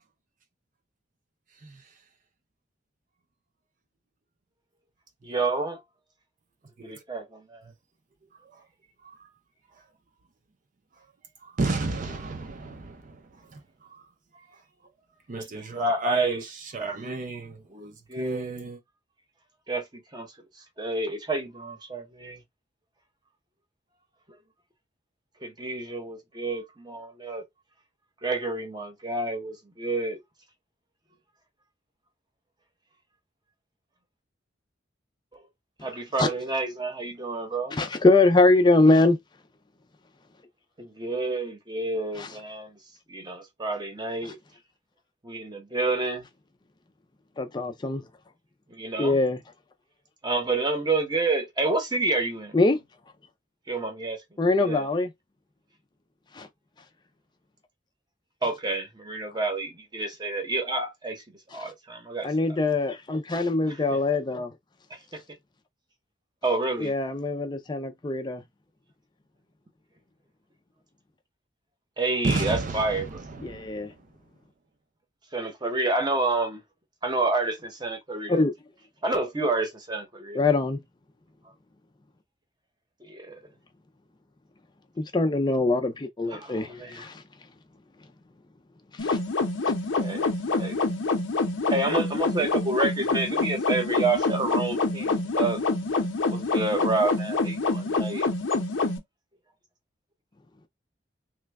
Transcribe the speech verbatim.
Yo, let's get it back on that. Mister Dry Ice, Charmaine was good. Definitely comes to the stage. How you doing, Charmaine? Khadijah was good. Come on up. Gregory, my guy, was good. Happy Friday night, man. How you doing, bro? Good. How are you doing, man? Good, good, man. It's, you know, it's Friday night. We in the building. That's awesome. You know? Yeah. Um, but I'm doing good. Hey, what city are you in? Me? Yo, mom, me asking. Moreno yeah. Valley. Okay, Moreno Valley. You did say that. Yeah, I actually this all the time. I got. I need to. I'm trying to move to L A though. Oh, really? Yeah, I'm moving to Santa Clarita. Hey, that's fire, bro. Yeah. Santa Clarita. I know. Um, I know an artist in Santa Clarita. Oh. I know a few artists in Santa Clarita. Right on. Yeah. I'm starting to know a lot of people lately. Hey, hey. hey I'm, gonna, I'm gonna play a couple records, man. Do me a favor, y'all. Shut the room. Uh, what's good, Rob, man? Hey, one night.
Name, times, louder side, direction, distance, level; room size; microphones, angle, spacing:
voice 1, 5.2-5.8 6.8-7.6 15.3-16.4 16.8-18.7 19.7-22.4 25.4-27.4 28.2-30.2 35.3-35.5 35.8-37.8 40.8-42.8 43.1-44.4 45.2-46.2 48.7-49.2 50.2-52.6 53.7-54.2 54.6-54.9 58.4-62.3 63.7-64.0 64.9-65.2 66.4-66.9 72.0-73.2 75.3-76.6 77.0-78.4 79.0-80.4 83.0-83.4 86.3-87.1 90.0-90.8 91.7-95.6 96.3-98.3, right 2 dB, 25° right, 0.9 m, -29 dB
voice 2, 11.4-13.6 13.9-14.0 14.3-14.5 15.3-18.8 72.2-73.9, right 3 dB, 45° right, 0.5 m, -33 dB
voice 3, 37.7-39.2 42.2-42.3 47.4-48.0 49.0-49.4 52.5-52.8 54.4-55.1 56.3-56.5 61.5-61.6 62.2-64.5 66.8-68.4 73.4-73.9 78.3-78.5 80.3-80.8 85.0-87.2 88.9-89.2, left 2 dB, 25° left, 0.4 m, -23 dB
sound 1, 89.0-99.0, left 3 dB, 90° left, 0.7 m, -26 dB
3.1 x 2.2 x 3.4 m
head